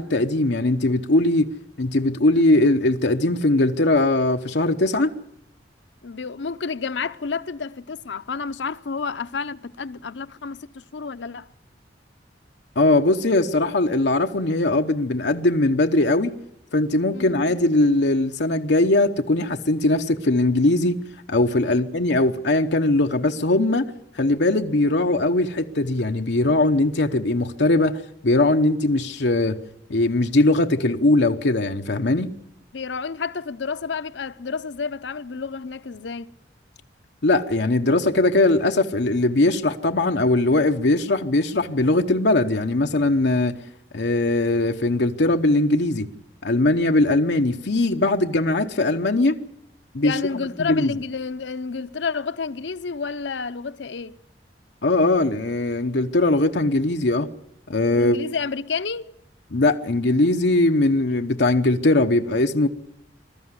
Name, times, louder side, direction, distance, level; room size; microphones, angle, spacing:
voice 1, 0.0-1.5 1.8-5.1 12.8-16.3 16.7-21.0 21.3-23.8 24.1-29.6 29.9-32.3 37.2-43.5 43.9-46.1 46.4-49.4 49.9-50.2 50.7-50.9 54.8-57.3 57.7-58.2 59.5-62.7, left 2 dB, 70° left, 1.0 m, -20 dB
voice 2, 6.0-11.5 17.1-17.4 21.6-21.8 24.8-24.9 32.7-36.3 50.0-54.2 57.9-59.1, left 5 dB, 90° left, 0.7 m, -30 dB
21.0 x 13.0 x 9.7 m
head